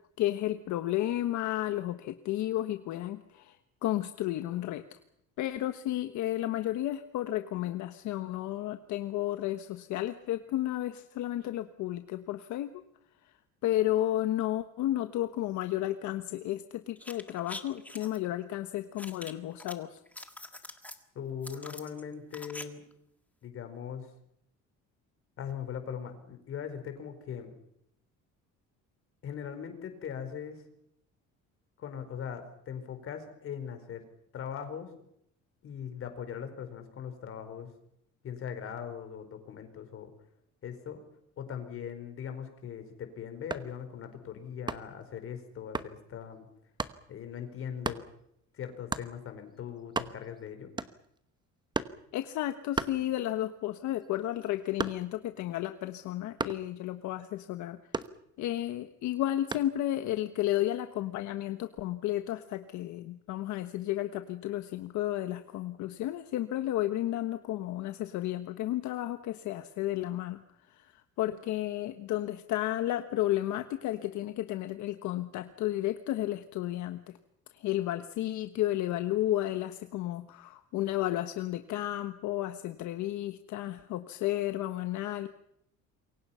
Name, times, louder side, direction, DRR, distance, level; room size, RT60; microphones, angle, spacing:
voice 1, 0.2-3.6 3.8-4.8 5.4-12.7 13.6-20.0 52.1-57.8 58.4-70.4 70.7-77.1 77.5-85.3, left 14 dB, 70° left, 8 dB, 1.4 m, -32 dB
sound 1, 17.0-18.2 19.0-19.7 20.1-21.0 21.4-22.6 22.9-23.0, left 1 dB, 5° left, 1.7 m, -44 dB
voice 2, 21.1-22.8 23.4-24.1 25.4-27.5 29.2-30.6 31.8-34.1 34.3-34.9 35.6-37.7 38.2-40.1 40.6-41.0 41.4-46.5 47.1-48.0 48.5-50.7, left 8 dB, 45° left, 8 dB, 4.8 m, -40 dB
sound 2, 43.4-43.8 44.7-45.0 45.7-46.0 46.8-47.0 47.8-48.1 48.9-49.1 49.6-49.7 49.8-50.4 50.8-51.2 51.7-52.1 52.7-53.5 53.9-55.3 56.4-56.7 57.9-58.6 59.5-59.8, right 4 dB, 15° right, 1.0 m, -35 dB
28.0 x 23.5 x 5.8 m, 0.74 s
cardioid pair, 165°, 30 cm